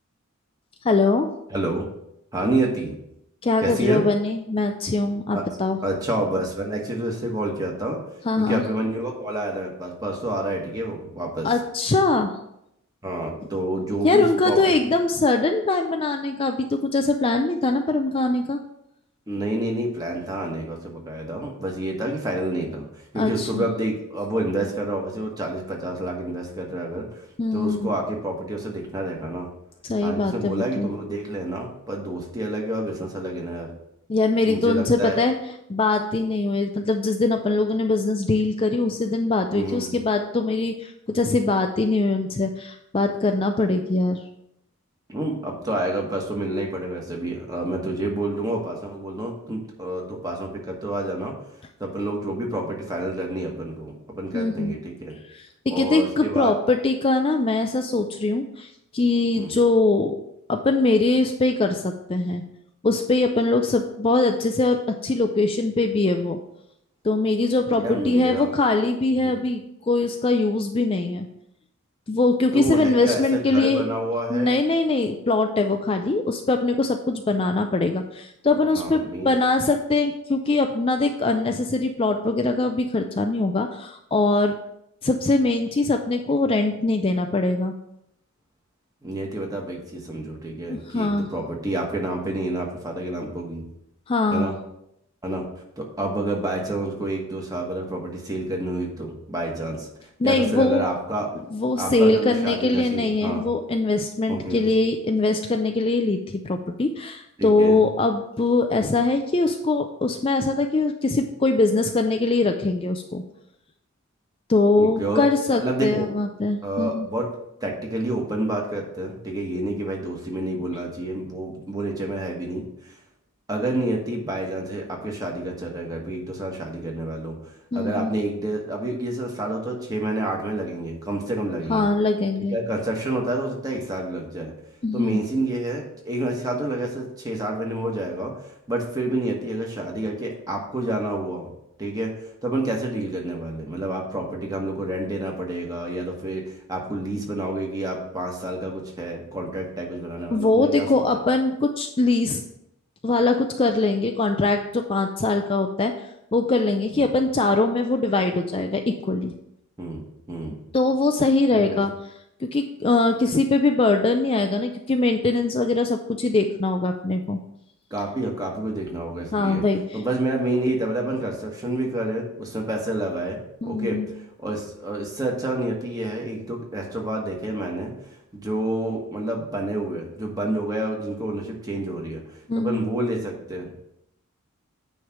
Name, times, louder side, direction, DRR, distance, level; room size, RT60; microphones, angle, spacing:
voice 1, 0.8-1.3 3.4-5.8 8.3-8.6 11.4-12.3 14.0-18.6 23.2-23.6 27.4-27.9 29.9-30.9 34.1-35.3 35.7-44.2 54.3-54.7 55.3-60.2 60.5-62.4 62.8-66.4 67.0-71.3 72.1-73.8 74.3-84.6 85.0-87.7 90.7-91.3 94.1-94.5 100.2-100.9 101.5-113.2 114.5-117.1 127.7-128.1 131.7-132.6 134.8-135.2 150.3-152.4 153.0-155.9 156.3-159.3 160.7-161.9 162.4-167.4 169.3-170.0 173.6-174.1 182.5-182.8, left 3 dB, 25° left, 5 dB, 0.4 m, -22 dB
voice 2, 1.5-1.9 2.3-3.0 3.6-4.0 5.3-5.5 5.8-8.0 8.4-11.5 13.0-14.6 19.3-27.2 27.5-29.5 30.0-33.7 34.5-35.2 39.5-39.9 45.1-51.3 51.8-55.1 55.7-56.5 59.3-59.5 67.7-68.5 69.2-69.3 72.5-74.6 78.5-79.4 89.0-93.6 94.3-94.5 95.2-95.5 95.8-99.9 100.2-101.3 101.8-103.4 104.3-104.6 107.4-107.8 114.8-115.2 115.6-116.1 116.6-117.3 117.6-123.0 123.5-131.9 132.5-134.5 134.9-141.5 141.8-151.0 156.9-157.1 159.8-160.0 160.3-160.6 161.5-161.9 167.9-169.6 169.9-174.0 174.4-177.9 178.3-183.8, right 1 dB, 15° right, 0 dB, 1.3 m, -28 dB
9.3 x 3.3 x 6.0 m, 0.79 s
head